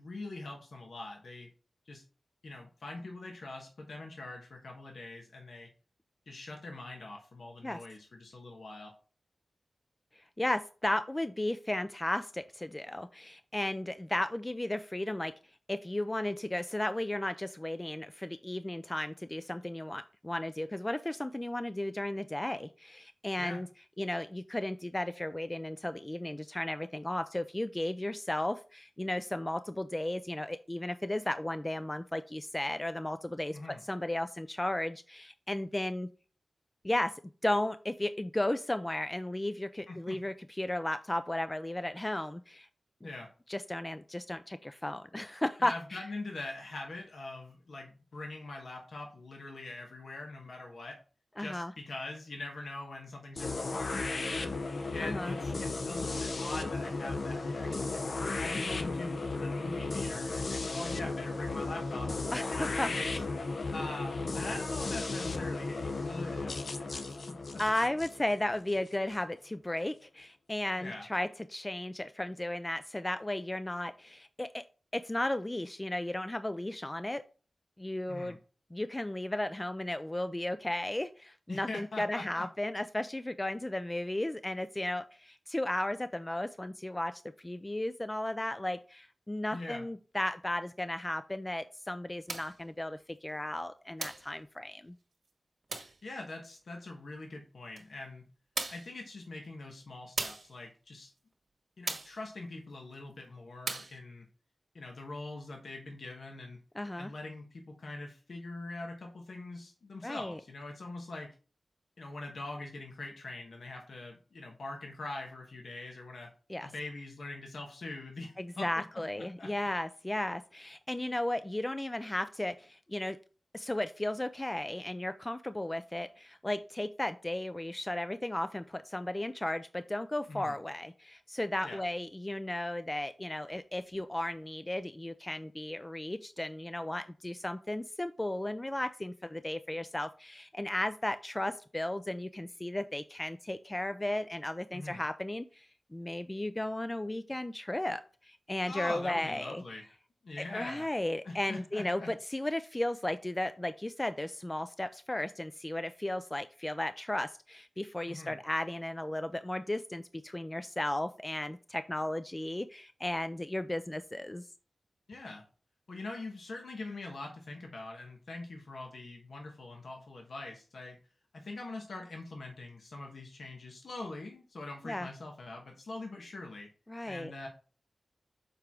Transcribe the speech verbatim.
really helps them a lot. They just, you know, find people they trust, put them in charge for a couple of days, and they just shut their mind off from all the Yes. noise for just a little while. Yes, that would be fantastic to do. And that would give you the freedom, like, if you wanted to go so that way you're not just waiting for the evening time to do something you want wanna do. Because what if there's something you wanna do during the day? Yeah. And, you know, you couldn't do that if you're waiting until the evening to turn everything off. So if you gave yourself, you know, some multiple days, you know, e even if it is that one day a month, like you said, or the multiple days, put Mhm. somebody else in charge, and then yes, don't if you go somewhere and leave your co leave your computer, laptop, whatever, leave it at home. Yeah. Just don't an just don't check your phone. Yeah, I've gotten into the habit of, like, bringing my laptop literally everywhere, no matter what, Uh-huh, just because you never know when something's gonna go wrong. And uh-huh. it's it's still a bit odd that I have that reaction. Like, I'll go to the movie theater and I think, "Oh, yeah, I better bring my laptop just in case." Uh, and I don't know if that's necessarily a good habit. I would say that would be a good habit to break and Yeah. try to change it from doing that, so that way you're not it it it's not a leash, you know, you don't have a leash on it. You Mhm. you can leave it at home and it will be okay. Nothing's gonna Yeah. happen, especially if you're going to the movies and it's, you know, two hours at the most once you watch the previews and all of that, like, Yeah. nothing that bad is gonna happen that somebody's not gonna be able to figure out in that time frame. Yeah, that's that's a really good point, and I think it's just making those small steps, like just you know trusting people a little bit more in you know the roles that they've been given, and Uh-huh. and letting people kind of figure out a couple things themselves. Right. You know, it's almost like you know when a dog is getting crate trained and they have to you know bark and cry for a few days, or when a, a Yes. baby's learning to self soothe. You know? Exactly. Yes, yes. And you know what? You don't even have to, you know, so it feels okay and you're comfortable with it. Like take that day where you shut everything off and put somebody in charge, but don't go far Mhm. away. So that Yeah. way you know that, you know, if, if you are needed, you can be reached and you know what, do something simple and relaxing for the day for yourself. And as that trust builds and you can see that they can take care of it and other things are Mhm. happening, maybe you go on a weekend trip and you're Oh, that would be away. lovely. Eh, Yeah. right, and, you know, but see what it feels like, do that like you said, those small steps first and see what it feels like, feel that trust before you start Mhm. adding in a little bit more distance between yourself and technology and your businesses. Yeah. Well, you know, you've certainly given me a lot to think about, and thank you for all the wonderful and thoughtful advice. I I think I'm going to start implementing some of these changes slowly, so I don't freak Yeah, myself out, but slowly but surely. And right. uh,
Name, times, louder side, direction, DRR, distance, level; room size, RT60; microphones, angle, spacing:
voice 1, 0.0-1.5 1.9-2.0 2.4-5.7 6.3-8.9 23.4-23.6 33.5-33.8 39.9-40.2 43.0-43.3 45.6-51.0 51.4-54.5 54.9-58.0 58.4-62.1 62.5-63.2 63.7-67.6 70.8-71.1 78.1-78.4 81.5-82.4 89.5-89.9 95.8-98.3 98.7-101.1 101.8-104.2 104.7-106.6 107.0-111.3 112.0-116.3 116.6-118.7 119.2-119.5 130.3-130.5 131.6-131.8 144.7-145.0 148.6-149.9 150.2-150.9 151.2-152.1 158.1-158.4 165.1-165.4 165.9-171.0 171.3-176.7 177.0-177.5, left 2 dB, 85° left, 1 dB, 1.2 m, -43 dB
voice 2, 10.2-15.3 15.7-23.7 24.0-36.1 36.8-37.1 37.4-42.7 43.5-46.0 51.4-51.7 55.0-55.4 62.3-62.9 67.6-74.6 74.9-77.2 77.8-78.4 78.7-94.9 106.8-107.1 110.0-110.4 116.5-116.7 118.4-123.2 123.5-149.6 150.4-164.5 174.8-175.1 176.9-177.3, left 1 dB, 20° left, 11 dB, 0.4 m, -35 dB
sound 1, 53.4-69.2, left 3 dB, 70° left, 0.7 m, -35 dB
sound 2, 92.3-92.6 94.0-94.3 95.7-96.0 97.8-97.9 98.6-98.9 100.2-100.5 101.9-102.2 103.7-104.0, right 3 dB, 80° right, 1.5 m, -37 dB
6.8 x 4.5 x 3.6 m, 0.37 s
wide cardioid pair, 70°, 0 cm